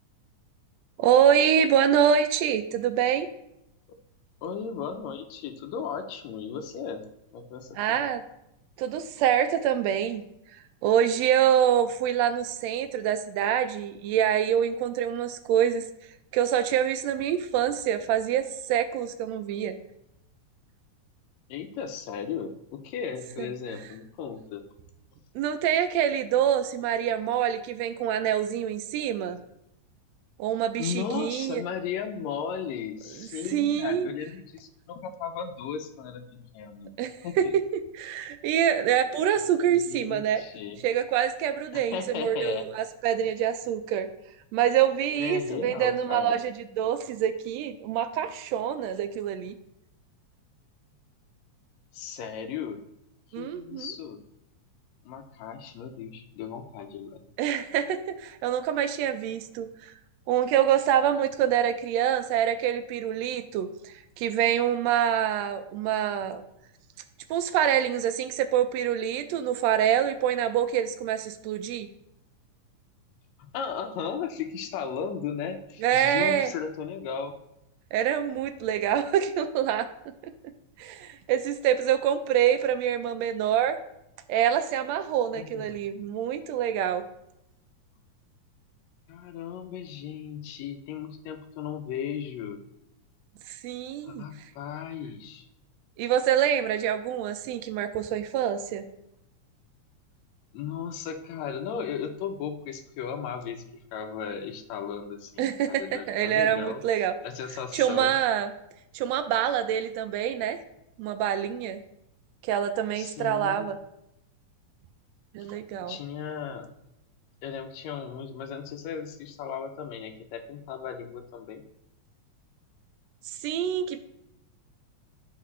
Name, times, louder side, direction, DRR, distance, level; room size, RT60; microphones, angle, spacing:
voice 1, 1.0-3.3 7.8-8.2 8.8-10.2 10.8-15.9 16.3-19.8 23.4-23.5 25.3-29.4 30.4-31.6 33.2-34.1 37.0-37.6 37.9-40.4 40.8-44.1 44.5-49.5 53.3-53.9 57.4-59.9 60.3-66.4 67.3-71.9 75.8-76.5 77.9-79.9 80.8-83.8 84.3-87.0 93.5-94.2 96.0-98.8 105.4-107.1 107.7-108.5 108.9-110.6 111.0-111.8 112.4-113.8 115.3-116.0 123.3-124.0, right 9 dB, 80° right, 9 dB, 1.6 m, -26 dB
voice 2, 4.4-7.0 7.3-8.1 21.5-24.7 30.8-36.9 37.2-37.6 39.9-40.8 41.7-42.7 45.2-46.4 51.9-52.8 53.4-54.2 55.1-57.2 73.4-77.3 85.4-85.8 89.1-92.6 94.1-95.5 100.5-106.8 107.2-108.1 113.0-113.7 115.4-116.7 117.4-121.7, left 7 dB, 75° left, 7 dB, 1.8 m, -36 dB
12.0 x 4.1 x 3.1 m, 0.82 s
omnidirectional pair, 3.4 m